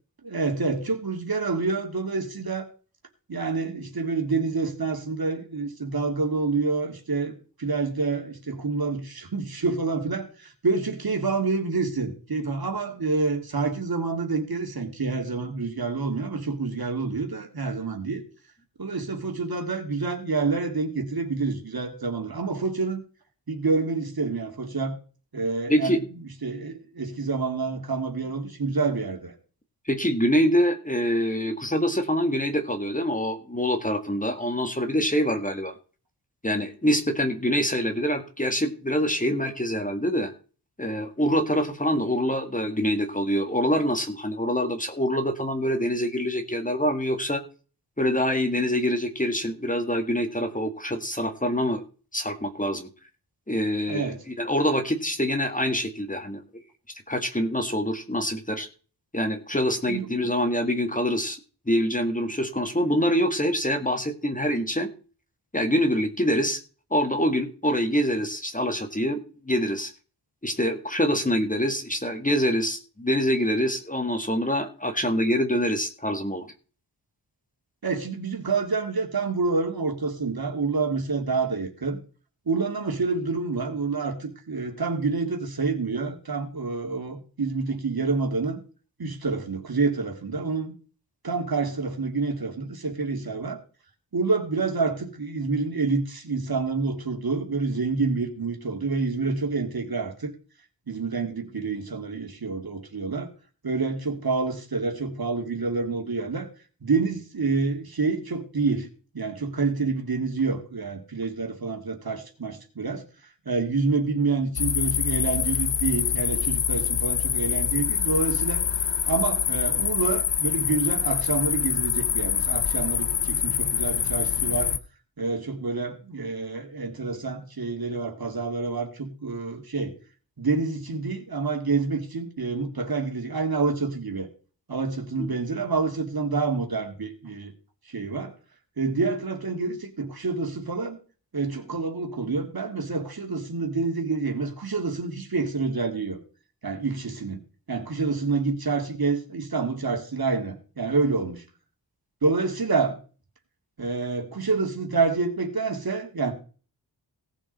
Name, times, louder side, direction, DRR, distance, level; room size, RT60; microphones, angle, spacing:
voice 1, 0.2-2.7 3.3-7.3 7.6-18.2 18.8-23.0 23.5-24.9 25.3-29.3 53.9-54.2 59.9-60.1 77.8-82.0 82.5-88.6 89.0-90.7 91.2-93.6 94.1-100.3 100.9-103.3 103.6-106.5 106.8-108.9 109.1-113.0 113.5-118.6 119.1-124.7 125.2-129.9 130.4-134.3 134.7-137.5 137.9-138.3 138.8-141.0 141.3-146.2 146.6-147.4 147.7-151.4 152.2-153.0 153.8-156.3, right 4 dB, 55° right, 3 dB, 2.6 m, -27 dB
voice 2, 25.7-26.0 29.9-35.7 36.4-40.3 40.8-47.4 48.0-51.8 52.1-52.9 53.5-56.4 57.1-58.7 59.1-61.4 61.7-64.9 65.5-66.6 66.9-69.2 69.4-69.9 70.4-76.5 135.2-135.3, equal, 20° left, 6 dB, 1.8 m, -25 dB
sound 1, 114.6-124.8, left 8 dB, 90° left, 0.9 m, -25 dB
18.0 x 6.9 x 4.2 m, 0.38 s
wide cardioid pair, 100°, 42 cm